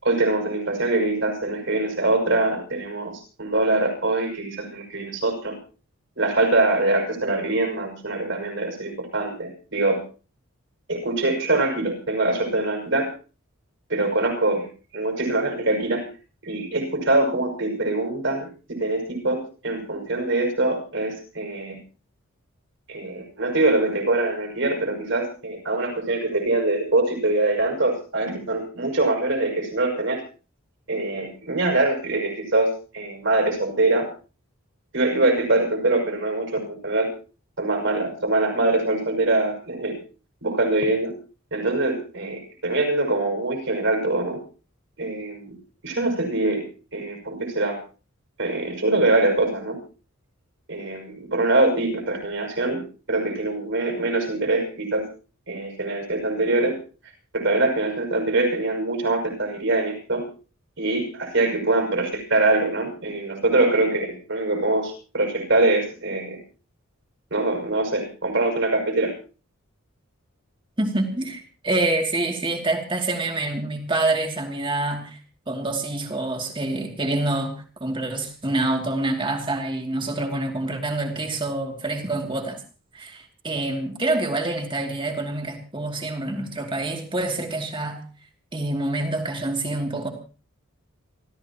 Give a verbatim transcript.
Hoy tenemos una inflación que quizás el mes que viene sea otra, tenemos un dólar hoy que quizás el mes que viene es otro. La falta de acceso a la vivienda es una que también debe ser importante. Digo, escuché, yo no alquilo, tengo la suerte de no alquilar, pero conozco muchísima gente que alquila y he escuchado cómo te preguntan si tenés hijos en función de eso, es, eh, eh, no te digo lo que te cobran en alquiler, pero quizás eh, algunas cuestiones que te piden de depósito y adelantos a veces son mucho mayores de que si no los tenés. Eh, ni hablar de que si sos eh, madre soltera, iba, iba a decir padre soltero, pero no hay mucho en realidad, son más malas, son más las madres son solteras eh, buscando vivienda. Entonces, eh, termina siendo como muy general todo, ¿no? Eh, y yo no sé si, eh, por qué será. Eh, yo creo que hay varias cosas, ¿no? Eh, por un lado, sí, nuestra generación creo que tiene un me- menos interés quizás en generaciones anteriores, pero también las generaciones anteriores tenían mucha más estabilidad en esto y hacía que puedan proyectar algo, ¿no? Eh, nosotros creo que lo único que podemos proyectar es, eh, no, no sé, comprarnos una cafetera. Eh, sí, sí, está, está ese meme, mis padres a mi edad, con dos hijos, eh, queriendo comprarse un auto, una casa, y nosotros, bueno, comprando el queso fresco en cuotas. Eh, creo que igual la inestabilidad económica que hubo siempre en nuestro país, puede ser que haya eh, momentos que hayan sido un poco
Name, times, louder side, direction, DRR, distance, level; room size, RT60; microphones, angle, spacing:
voice 1, 0.0-5.6 6.2-10.0 10.9-13.1 13.9-14.7 14.9-16.0 16.4-21.8 22.9-30.2 30.9-34.1 34.9-37.1 37.6-40.0 40.4-41.1 41.5-44.4 45.0-45.6 45.8-46.6 46.9-47.8 48.4-49.8 50.7-52.8 53.1-55.1 55.5-56.8 57.3-60.3 60.8-66.4 67.3-69.1, right 2 dB, 60° right, 2 dB, 5.9 m, -23 dB
voice 2, 70.8-75.2 75.5-77.5 77.8-82.6 82.9-88.0 88.5-90.1, right 2 dB, 25° right, 3 dB, 2.7 m, -26 dB
28.0 x 14.0 x 3.0 m, 0.36 s
head